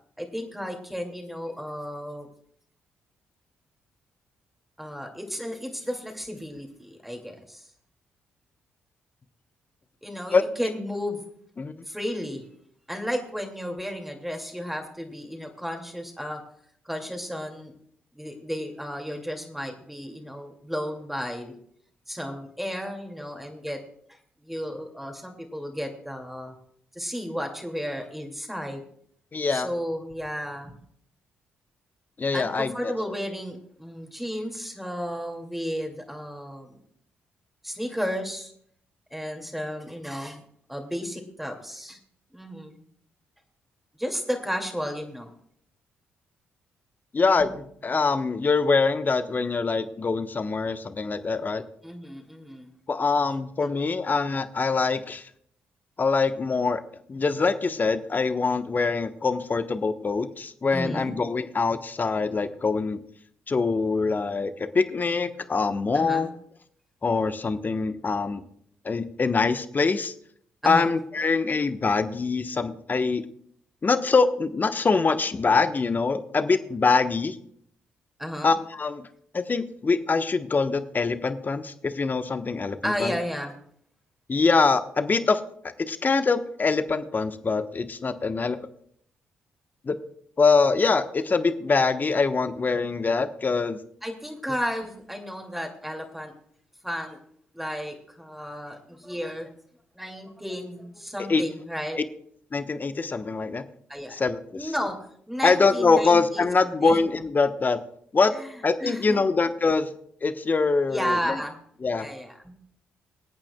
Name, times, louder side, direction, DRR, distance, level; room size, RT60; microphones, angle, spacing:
voice 1, 0.2-2.3 4.8-7.7 10.0-11.2 11.9-12.5 12.9-16.4 16.8-17.7 18.1-21.5 22.1-23.8 24.1-26.5 26.9-28.8 29.5-30.8 32.3-36.8 37.6-38.5 39.1-40.4 40.7-42.0 42.3-42.8 44.0-45.3 51.8-52.7 60.7-61.1 65.9-66.3 70.6-70.9 78.2-78.5 82.8-83.5 94.0-96.3 96.8-97.2 97.5-99.5 99.9-102.0 103.9-104.2 104.5-105.0 105.3-107.0 108.3-108.5 108.8-109.3 110.9-111.6 112.0-112.6, equal, 5° right, 3 dB, 2.3 m, -33 dB
voice 2, 29.3-29.7 32.2-32.9 47.1-51.6 52.9-55.3 56.0-56.8 57.1-63.0 63.5-66.3 67.0-68.4 68.8-70.1 70.6-73.2 73.8-77.4 78.4-79.0 79.3-83.1 84.3-85.4 85.8-88.6 89.8-89.9 90.4-93.8 101.3-101.4 102.5-103.6 104.1-104.7 105.4-107.8 108.1-108.3 108.6-109.9 110.2-111.4 111.8-112.1, left 4 dB, 35° left, 10 dB, 1.0 m, -24 dB
25.0 x 8.8 x 2.3 m, 0.64 s
hypercardioid pair, 45°, 5 cm